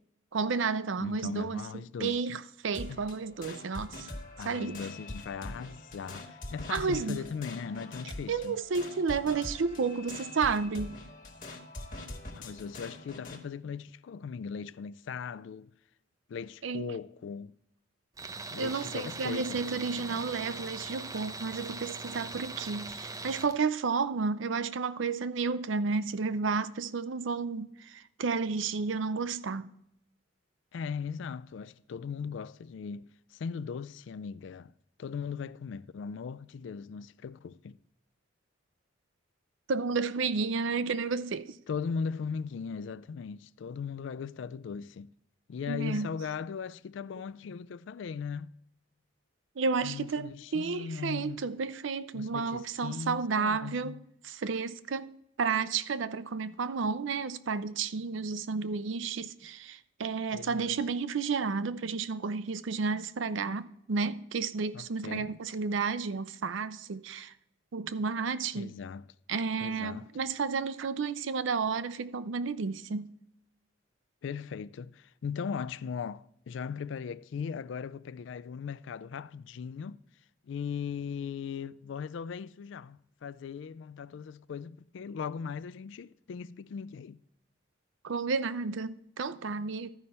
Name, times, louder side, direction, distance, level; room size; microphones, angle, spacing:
voice 1, 0.3-1.6 2.0-4.1 4.5-4.8 6.7-7.2 8.3-11.0 16.6-16.9 18.6-29.7 39.7-41.6 45.7-46.1 49.6-54.0 54.2-55.1 55.4-67.3 67.7-68.7 69.3-73.1 88.0-89.9, right 4 dB, 70° right, 0.5 m, -32 dB
voice 2, 1.0-2.2 2.9-3.1 4.4-8.6 12.3-15.7 16.3-17.5 18.5-19.6 30.7-34.7 35.0-37.8 41.7-45.1 45.5-48.5 49.8-51.5 52.1-54.0 60.3-60.8 64.7-65.4 68.5-69.1 69.6-70.0 74.2-80.0 80.5-87.2, left 6 dB, 65° left, 0.3 m, -38 dB
sound 1, 2.7-13.4, left 2 dB, 40° left, 1.4 m, -44 dB
Tools, 18.2-23.6, right 3 dB, 20° right, 0.4 m, -41 dB
13.0 x 5.4 x 4.3 m
head